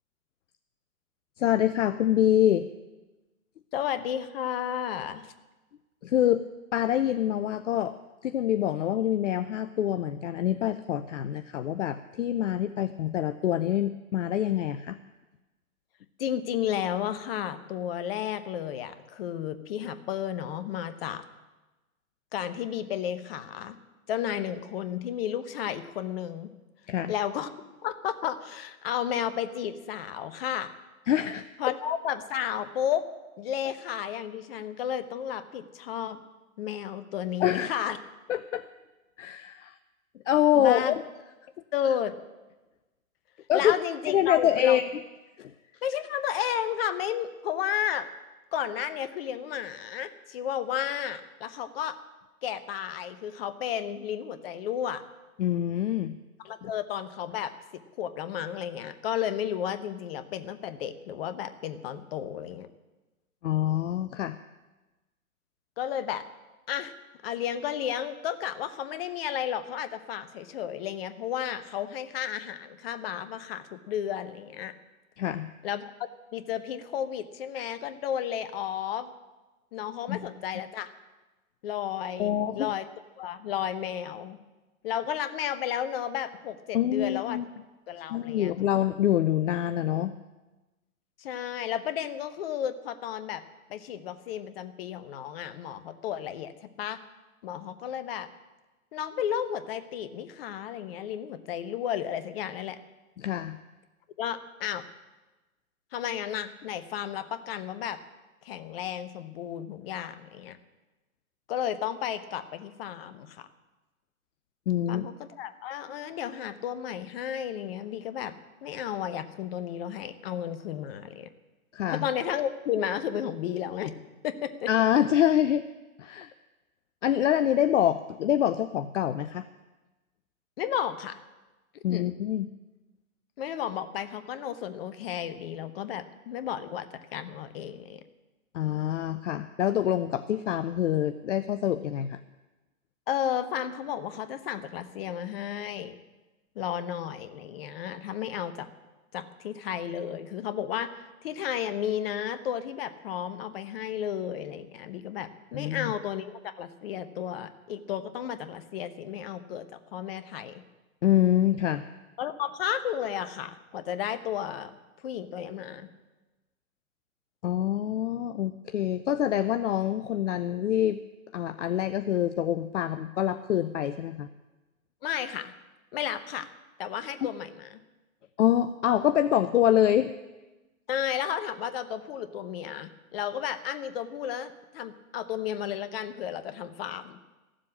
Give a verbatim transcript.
สวัสดีค่ะคุณบีสวัสดีค่ะคือปาได้ยินมาว่าก็ที่คุณบีบอกนะว่ามันจะมีแมวห้าตัวเหมือนกันอันนี้ปาขอถามหนะคะว่าแบบที่มาที่ไปของแต่ละตัวนี้มาได้ยังไงอะคะจริงๆแล้วอะค่ะตัวแรกเลยอะคือพี่ฮัปเปอร์เนาะมาจากการที่บีเป็นเลขาเจ้านายหนึ่งคนที่มีลูกชายอีกคนหนึ่งแล้วค่ะก็เอาแมวไปจีบสาวค่ะพอได้กับสาวปุ๊บเลขาอย่างดิฉันก็เลยต้องรับผิดชอบแมวตัวนี้ค่ะ โอ้โบ้าหที่สุดแล้วเอาจก็คือไม่ริงๆเราใช่แมวตัวเอเรา งไม่ใช่ทำตัวเองค่ะไม่เพราะว่าก่อนหน้าเนี้ยคือเลี้ยงหมาชิวาว่าแล้วเขาก็แก่ตายคือเขาเป็นลิ้นหัวใจรั่วอืมมาเจอตอนเขาแบบสิบขวบแล้วมั้งอะไรเงี้ยก็เลยไม่รู้ว่าจริงๆแล้วเป็นตั้งแต่เด็กหรือว่าแบบเป็นตอนโตอะไรเงี้ยอ๋อค่ะก็เลยแบบอ่ะอ่ะเลี้ยงก็เลี้ยงก็กะว่าเขาไม่ได้มีอะไรหรอกเขาอาจจะฝากเฉยๆอะไรเงี้ยเพราะว่าเขาให้ค่าอาหารค่าบาฟอะค่ะทุกเดือนอะไรเงี้ยค่ะแล้วพอมีเจอพิษโควิดใช่ไหมก็โดนเล y o ออฟ น้องเขาไม่สนใจแล้วจ้ะลอยโอ้ลอยตัวลอยแมวเราก็รักแมวไปแล้วเนอะแบบหกเจ็อืดเดือนแล้วอ่ะมกับเราใช่อะไรเงี้ยอยู่กับเราอยู่อยู่นานอะเนาะใช่แล้วประเด็นก็คือพอตอนแบบไปฉีดวัคซีนประจำปีของน้องอ่ะหมอเขาตรวจละเอียดใช่ปะหมอเขาก็เลยแบบน้องเป็นโรคหัวใจตีบนี่คะอะไรเงี้ยลิ้นหัวใจรั่วหรืออะไรสักอย่างนั่นแหละค่ะก็อ้าวทำไมงั้นนะไหนฟาร์มรับประกันว่าแบบแข็งแรงสมบูรณ์ทุกอย่างอะไรเงี้ย ก็เลยต้องไปกลับไปที่ฟาร์มค่ะอืฟาร์มเขามก็จะแบบว่าเออเดี๋ยวหาตัวใหม่ให้อะไรเงี้ยบีก็แบบไม่เอาอ่ะอยากคืนตัวนี้แล้วให้เอาเงินคืนมาอะไรเงี้ยเพค่ะราะตอนนี้ถ้าเงินคืนมาก็คือเป็นของบีแล้วไง อ่าใช่อันแล้วอันนี้ได้บอกได้บอกเจ้าของเก่าไหมคะไม่บอกค่ะอือืมม ไม่ได้บอกบอกไปเขาก็โนสนโนแคร์อยู่ดีเราก็แบบไม่บอกดีกว่าจัดการของเราเองอะไรเงี้ย อ่าค่ะแล้วตกลงกับที่ฟาร์มคือได้ข้อสรุปยังไงคะเออฟาร์มเขาบอกว่าเขาจะสั่งจากรัสเซียมาให้รอหน่อยอะไรเงี้ยถ้าไม่เอาจากจากที่ไทยเลยคือเขาบอกว่าที่ไทยอ่ะมีนะตัวที่แบบพร้อมเอาไปให้เลยอะไรเงี้ยบีก็แบบอืไม่เอามตัวนี้มาจากรัสเซียตัวอีกตัวก็ต้องมาจากรัสเซียสิไม่เอาเกิดจากพ่อแม่ไทยอืมค่ะก็รอพักหนึ่งเลยอะค่ะกว่าจะได้ตัวผู้หญิงตัวนี้มาอ๋อโอเคก็แสดงว่าน้องคนนั้นที่อ่าอันแรกก็คือตกลงฟาร์มก็รับคืนไปใช่ไหมคะไม่ค่ะไม่รับค่ะแต่ว่าให้ตัวใหม่มา อ๋ออ้าวก็เป็นสองตัวเลยใช่แล้วเขาถามว่าจะเอาตัวผู้หรือตัวเมียเราก็แบบอ่ะมีตัวผู้แล้วทำเอาตัวเมียมาเลยละกันเผื่อเราจะทำฟาร์ม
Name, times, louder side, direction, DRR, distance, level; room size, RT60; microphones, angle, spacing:
voice 1, 1.4-2.7 6.0-6.4 6.7-8.0 8.2-15.0 26.9-27.1 31.1-31.4 37.4-37.7 38.3-38.7 39.2-39.7 40.3-40.9 43.5-43.8 44.1-44.8 45.4-45.5 55.4-56.2 56.6-56.7 63.4-64.4 75.2-75.5 80.1-80.2 82.2-82.7 86.7-87.5 88.1-90.2 103.2-103.6 114.7-115.1 121.7-122.1 124.7-125.6 126.0-126.3 127.0-129.4 131.8-132.5 138.5-142.2 155.5-155.9 161.0-161.9 167.4-171.0 171.3-174.3 178.4-180.1, left 11 dB, 60° left, 11 dB, 0.7 m, -25 dB
voice 2, 3.7-5.3 16.2-21.2 22.3-23.8 24.1-26.5 27.1-27.5 27.8-30.7 31.6-33.0 33.4-36.2 36.6-38.0 40.5-41.0 41.7-42.2 43.5-44.8 45.8-48.1 48.5-52.0 52.4-55.0 56.4-57.5 58.0-62.7 65.8-66.2 66.7-66.9 67.2-74.7 75.6-75.9 76.3-79.1 79.7-80.9 81.6-82.8 83.2-84.4 84.8-87.4 87.9-88.6 91.2-93.4 93.7-96.5 96.8-97.0 97.4-98.3 98.9-102.8 104.2-104.8 105.9-108.0 108.4-110.6 111.5-113.5 114.9-118.3 118.6-121.3 121.9-123.9 124.2-124.7 130.6-131.2 131.9-132.1 133.4-138.0 143.1-145.9 146.5-148.7 149.1-150.9 151.2-160.6 162.2-164.7 165.0-165.9 175.0-175.5 175.9-176.5 176.8-177.8 180.9-187.2, left 10 dB, 45° left, 11 dB, 1.1 m, -33 dB
15.0 x 7.6 x 9.8 m, 1.1 s
hypercardioid pair, 125°, 42 cm